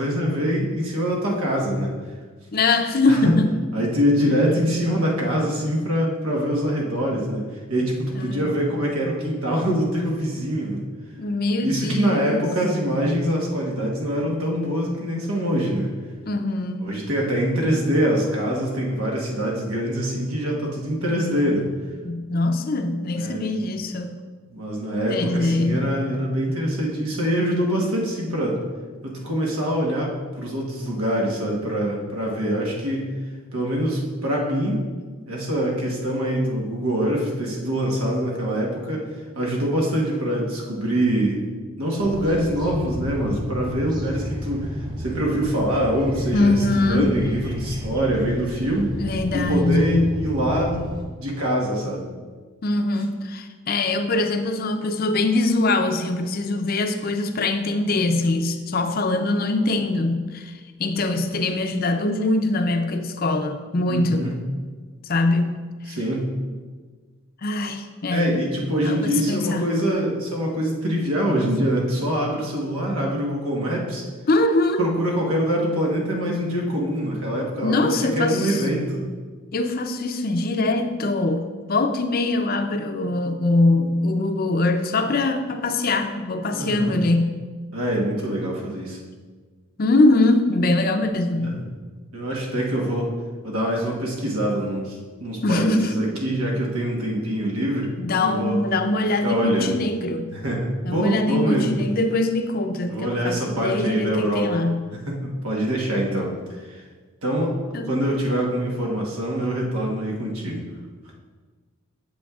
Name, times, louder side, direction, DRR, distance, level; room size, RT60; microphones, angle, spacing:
voice 1, 0.0-1.9 3.1-3.3 3.7-10.8 11.6-15.9 16.8-21.7 23.1-23.4 24.5-28.6 29.0-33.1 33.5-34.8 35.3-39.1 39.3-41.4 41.8-44.7 45.0-48.9 49.3-50.8 51.2-52.1 63.9-64.4 65.9-66.3 68.1-74.0 74.8-79.0 86.5-87.0 87.7-89.0 91.3-91.6 92.1-93.1 93.4-98.6 99.2-99.8 100.3-101.8 102.9-104.6 105.1-106.3 106.7-106.8 107.2-107.5 107.9-110.6, equal, 85° right, -1 dB, 1.2 m, -24 dB
voice 2, 2.5-3.5 8.1-8.5 11.2-12.4 16.3-16.9 22.0-24.1 25.1-25.8 46.3-47.1 49.0-50.2 52.6-64.3 65.1-65.6 65.9-66.0 67.4-68.4 68.8-69.7 74.3-74.9 77.6-78.6 79.5-87.3 89.8-91.5 95.4-95.9 98.0-100.3 100.8-104.8 107.7-107.9, left 2 dB, 45° left, 6 dB, 0.5 m, -22 dB
sound 1, 42.0-51.0, left 1 dB, 20° right, 0.7 m, -32 dB
8.5 x 7.3 x 2.4 m, 1.4 s
head